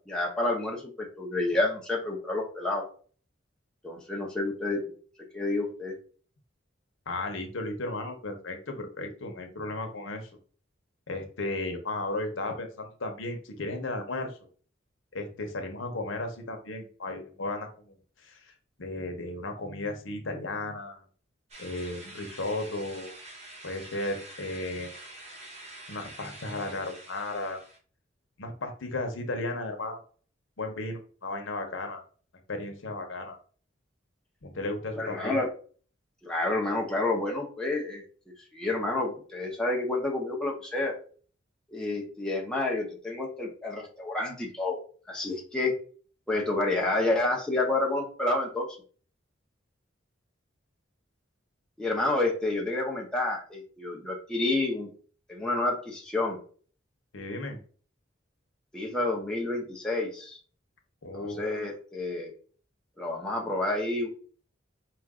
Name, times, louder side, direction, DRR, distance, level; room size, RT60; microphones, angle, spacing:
voice 1, 0.1-2.8 3.8-4.9 5.3-5.9 34.9-35.5 36.2-38.0 38.5-40.9 41.7-44.8 45.1-45.7 46.3-48.7 51.8-54.9 55.3-56.4 58.7-60.4 61.1-62.3 63.0-64.1, left 2 dB, 5° left, -3 dB, 0.9 m, -29 dB
voice 2, 7.1-10.3 11.1-14.4 15.1-18.5 18.8-21.0 21.6-23.1 23.6-24.9 25.9-27.6 28.4-30.0 30.6-32.0 32.5-33.4 34.4-35.4 57.1-57.6 61.0-61.5, left 2 dB, 80° left, 4 dB, 0.9 m, -35 dB
sound 1, 21.5-27.8, right 1 dB, 35° right, 1.1 m, -46 dB
4.5 x 2.6 x 3.6 m, 0.43 s
head